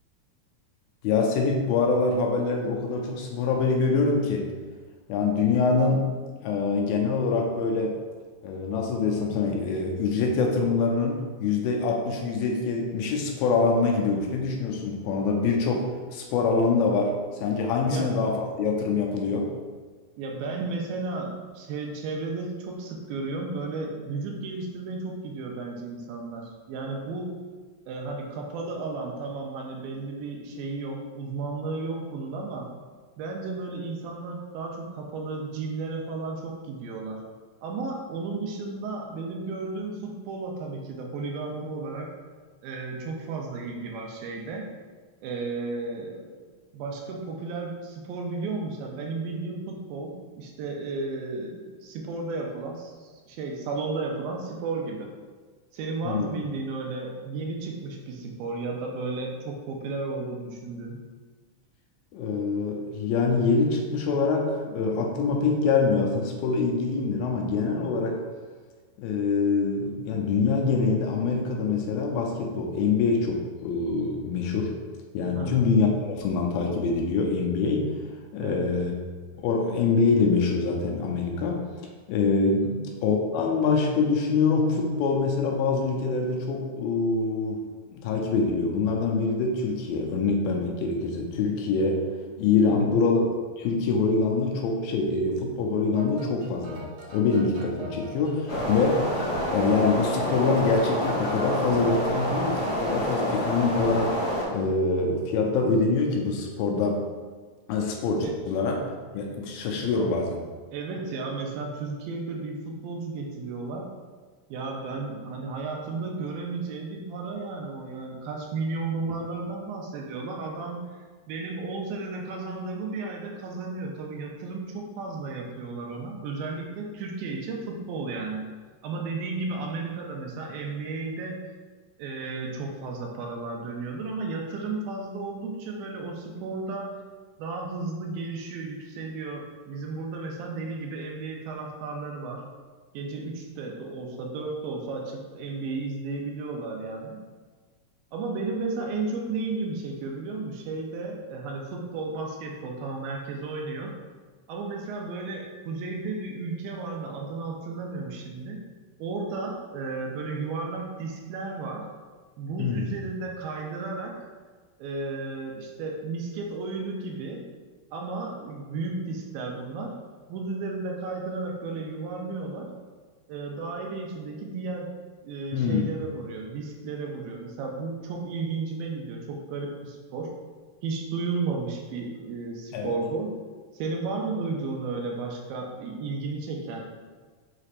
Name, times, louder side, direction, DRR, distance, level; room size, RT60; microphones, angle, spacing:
voice 1, 1.0-4.5 5.1-6.1 6.4-8.0 8.4-17.2 17.4-19.5 56.0-56.3 62.1-68.2 69.0-74.7 75.1-77.9 78.3-78.9 79.4-81.6 82.1-82.7 83.0-87.6 87.9-92.0 92.4-93.3 93.6-96.8 97.1-99.1 99.5-104.1 104.5-107.0 107.7-108.9 109.1-110.5 162.6-162.9 175.5-175.9 182.7-182.9, left 4 dB, 85° left, 1 dB, 2.3 m, -25 dB
voice 2, 20.2-27.4 27.9-32.7 33.2-37.2 37.6-42.1 42.6-44.7 45.2-46.5 46.7-55.1 55.7-61.0 75.3-75.7 78.4-78.7 82.6-82.9 92.7-92.9 108.2-108.3 110.7-113.9 114.5-120.9 121.3-128.5 128.8-131.5 132.0-136.9 137.4-142.4 142.9-147.2 148.1-153.9 154.5-158.6 159.0-161.9 162.4-164.3 164.8-167.4 167.9-169.9 170.3-172.7 173.3-175.0 175.2-180.3 180.8-183.4 183.7-186.8, right 3 dB, 80° right, 0 dB, 2.4 m, -33 dB
sound 1, 95.9-103.3, left 1 dB, 65° right, 2.5 m, -41 dB
sound 2, 98.5-104.4, equal, 65° left, 1.8 m, -28 dB
6.6 x 3.2 x 2.4 m, 1.4 s
omnidirectional pair, 4.2 m